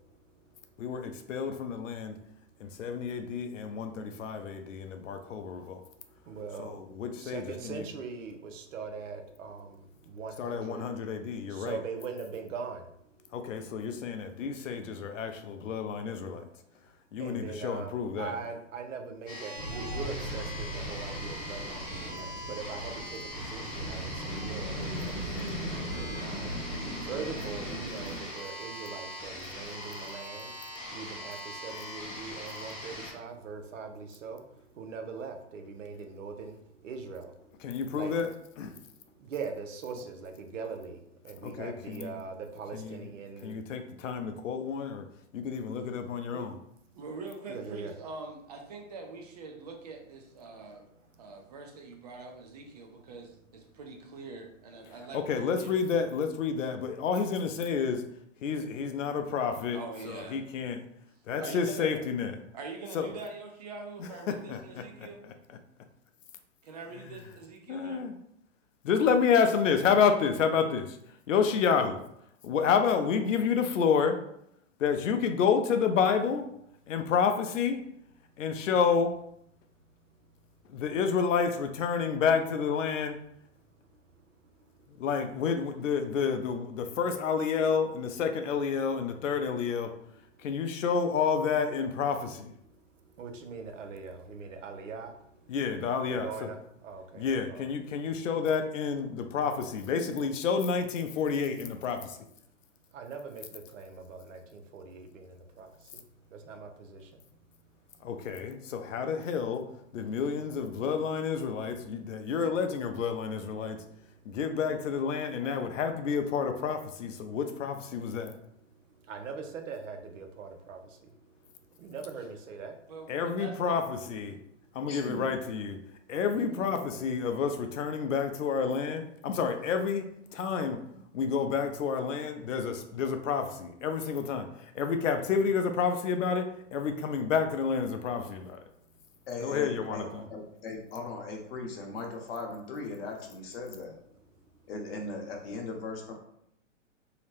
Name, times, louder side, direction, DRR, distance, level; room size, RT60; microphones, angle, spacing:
voice 1, 0.8-2.2 2.6-5.8 6.6-7.8 10.4-11.8 13.3-16.5 17.1-18.3 37.6-38.3 38.6-38.7 41.4-42.1 42.7-43.1 43.4-45.0 45.3-46.5 55.1-58.0 58.4-60.8 61.3-62.4 62.9-63.1 64.0-65.3 67.7-68.1 68.8-71.0 71.3-72.0 72.4-74.2 74.8-76.5 76.9-77.8 78.4-79.1 80.7-83.2 85.0-89.9 90.4-92.5 95.5-96.5 97.1-102.2 108.0-109.6 109.9-113.8 114.3-118.3 123.1-124.4 124.7-125.8 126.1-130.0 130.3-130.8 131.1-138.6 139.4-140.2, left 6 dB, 85° left, 6 dB, 0.5 m, -29 dB
voice 2, 6.3-6.8 7.2-9.8 10.1-10.8 11.5-12.8 17.2-17.9 18.2-26.5 27.1-30.5 30.9-34.4 34.8-36.6 36.8-37.3 37.9-38.1 39.3-43.6 47.5-47.9 93.2-95.1 96.0-96.6 96.8-97.7 102.9-105.7 106.5-107.0 119.1-120.8 121.8-122.7 139.9-140.3, right 5 dB, 85° right, 6 dB, 0.6 m, -41 dB
sound 1, 19.3-33.1, left 1 dB, 10° left, 0.8 m, -41 dB
sound 2, 19.5-28.2, right 1 dB, 70° right, 1.2 m, -38 dB
voice 3, 46.9-50.8 51.2-55.8 59.7-60.4 61.4-61.9 62.5-65.2 66.6-68.0 115.2-115.7 122.1-122.3 122.9-123.8, right 3 dB, 35° right, 3 dB, 0.4 m, -44 dB
voice 4, 124.8-125.2 139.3-143.9 144.7-146.1, left 3 dB, 50° left, 1 dB, 0.8 m, -39 dB
2.8 x 2.0 x 3.1 m, 0.72 s
hypercardioid pair, 145°, 37 cm